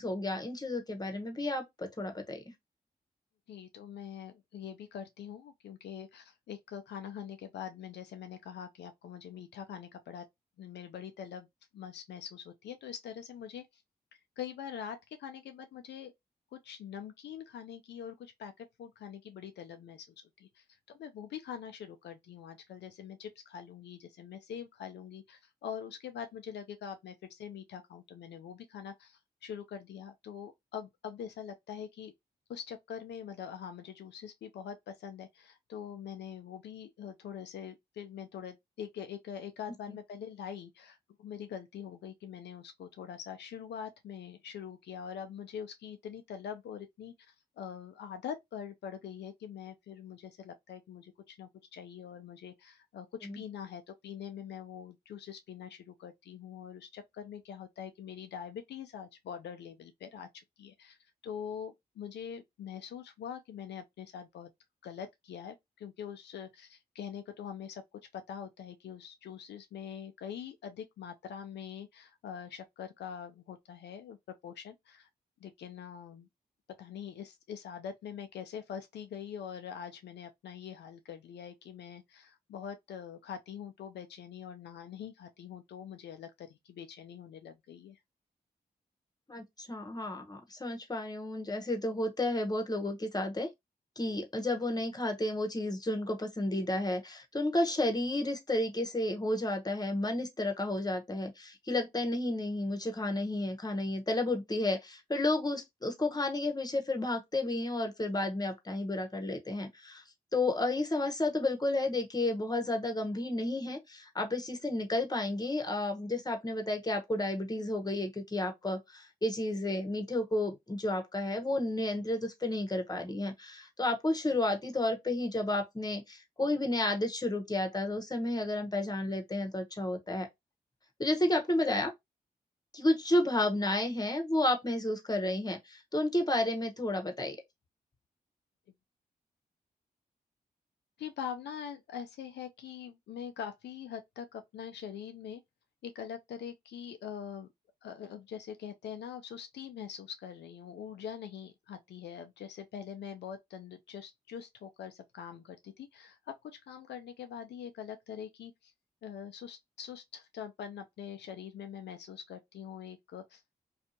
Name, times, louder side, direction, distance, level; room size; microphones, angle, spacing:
voice 1, 0.0-2.4 53.2-53.4 89.3-93.5 94.0-110.0 110.3-130.3 131.0-131.9 132.7-137.4, left 1 dB, 25° left, 1.0 m, -32 dB
voice 2, 3.5-10.3 10.6-11.5 11.7-13.8 14.4-16.1 16.5-20.1 20.4-32.1 32.5-60.3 60.6-61.0 61.2-64.5 64.8-74.2 74.4-75.1 75.4-76.3 76.8-88.0 141.0-145.4 145.8-147.5 147.8-158.7 159.0-163.5, left 8 dB, 80° left, 0.4 m, -44 dB
2.6 x 2.4 x 2.7 m
supercardioid pair, 40°, 17 cm